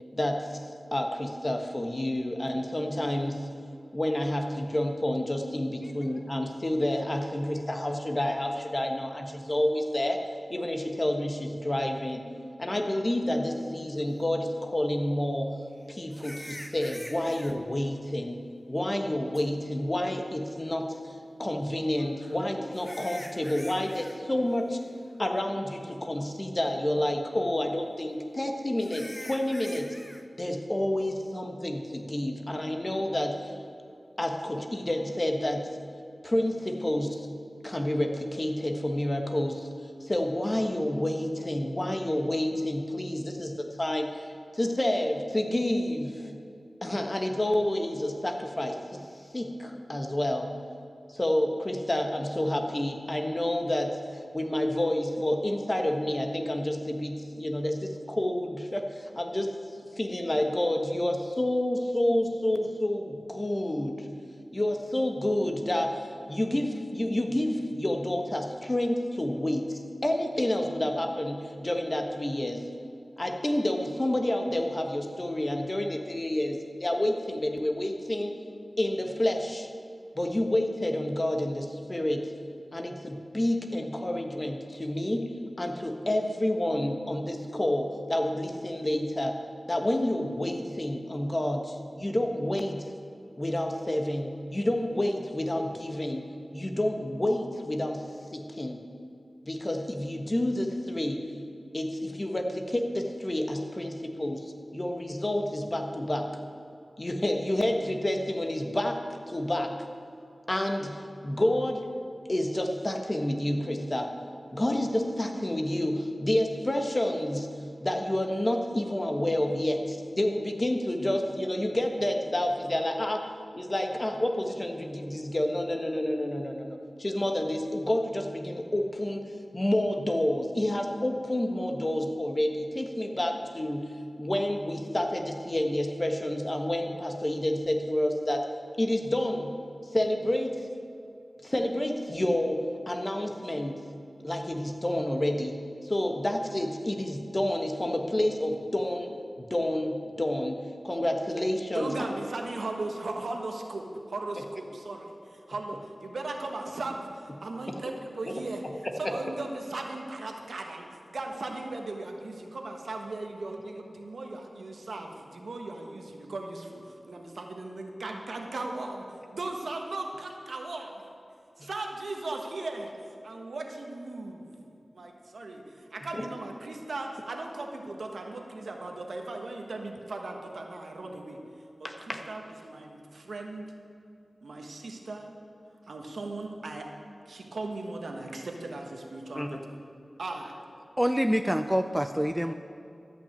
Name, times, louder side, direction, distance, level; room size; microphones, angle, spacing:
voice 1, 0.1-3.5 3.9-10.2 10.5-12.3 12.6-15.5 15.9-18.4 18.7-24.8 25.2-29.9 30.4-33.6 34.2-35.8 36.2-37.3 37.6-46.3 46.8-50.5 51.1-64.1 64.5-72.7 73.2-78.3 78.8-79.7 80.1-82.3 82.7-89.3 89.7-92.9 93.4-96.2 96.5-98.8 99.4-101.3 101.7-106.3 107.0-109.8 110.5-111.9 112.3-114.1 114.5-123.3 123.5-138.4 138.8-139.6 139.8-140.7 141.4-143.8 144.2-152.1 158.2-158.3 159.0-159.1 171.6-171.7 176.1-176.2 181.8-182.2 189.3-189.6, left 1 dB, 30° left, 1.3 m, -29 dB
sound 1, 14.2-14.3 16.1-17.6 19.3-19.4 22.0-24.2 24.4-24.8 25.2-25.3 25.9-26.0 28.8-30.3, left 1 dB, 15° left, 0.8 m, -45 dB
voice 2, 151.7-158.6 159.0-171.0 171.6-172.9 173.2-174.5 174.9-181.4 181.8-183.7 184.4-185.3 185.9-186.9 187.2-189.7 190.2-190.5, right 2 dB, 90° right, 1.3 m, -37 dB
voice 3, 191.0-192.5, equal, 5° right, 0.4 m, -26 dB
13.0 x 5.9 x 8.5 m
wide cardioid pair, 55°, 0 cm